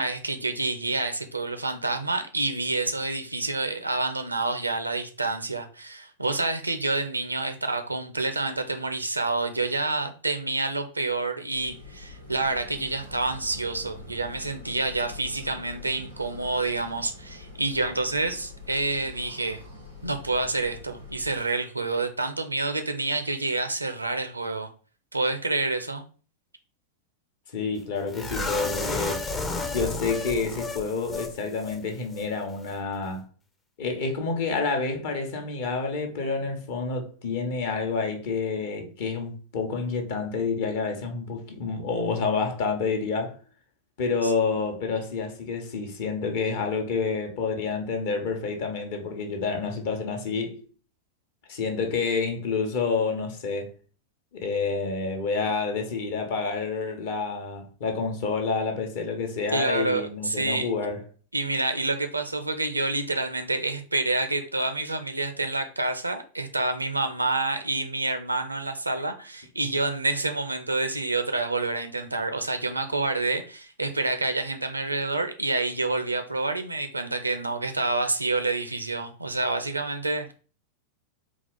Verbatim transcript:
Es que yo llegué a ese pueblo fantasma y vi esos edificios eh, abandonados ya a la distancia. Vos sabés que yo de niño estaba completamente atemorizado, yo ya temía lo peor y la verdad que yo ya estaba ansioso, yo ya me sentía ya físicamente incómodo, digamos, y yo entonces eh, dije, no puedo hacer esto y cerré el juego. De tanto miedo que tenía, yo llegué a cerrar el juego. ¿Puedes creer eso? Sí, claro que sí puedo creer. Yo sé que ese juego exactamente genera una... e- Es como que a la vez parece amigable, pero en el fondo tiene algo ahí que, que es un poco inquietante, diría que a veces un poquito, o, o sea, bastante diría, pero, pero sí, así que sí, siento que es algo que podría entender perfectamente porque yo estaba en una situación así. Siento que incluso, no sé, eh, voy a decidir apagar la, la consola, la P C, lo que sea, y Claro, no sé, no sí. jugar. Y mira, y lo que pasó fue que yo literalmente esperé a que toda mi familia esté en la casa, estaba mi mamá y mi hermano en la sala, y yo en ese momento decidí otra vez volver a intentar. O sea, yo me acobardé, esperé a que haya gente a mi alrededor, y ahí yo volví a probar y me di cuenta que no, que estaba vacío el edificio. O sea, básicamente...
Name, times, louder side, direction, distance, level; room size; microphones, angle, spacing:
voice 1, 0.0-19.6 20.0-24.7 25.1-26.0 44.2-44.3 59.5-60.7 61.3-80.3, right 2 dB, 85° right, 0.5 m, -28 dB
sound 1, 11.5-21.4, left 3 dB, 85° left, 1.2 m, -45 dB
voice 2, 27.5-29.2 29.7-33.2 33.8-43.4 44.0-50.6 51.5-53.7 54.3-61.0, left 4 dB, 50° left, 0.9 m, -28 dB
sound 2, 28.1-31.3 31.6-31.8 32.1-32.3, left 3 dB, 20° left, 0.5 m, -32 dB
4.1 x 2.4 x 3.7 m
figure-of-eight pair, 90°, 0 cm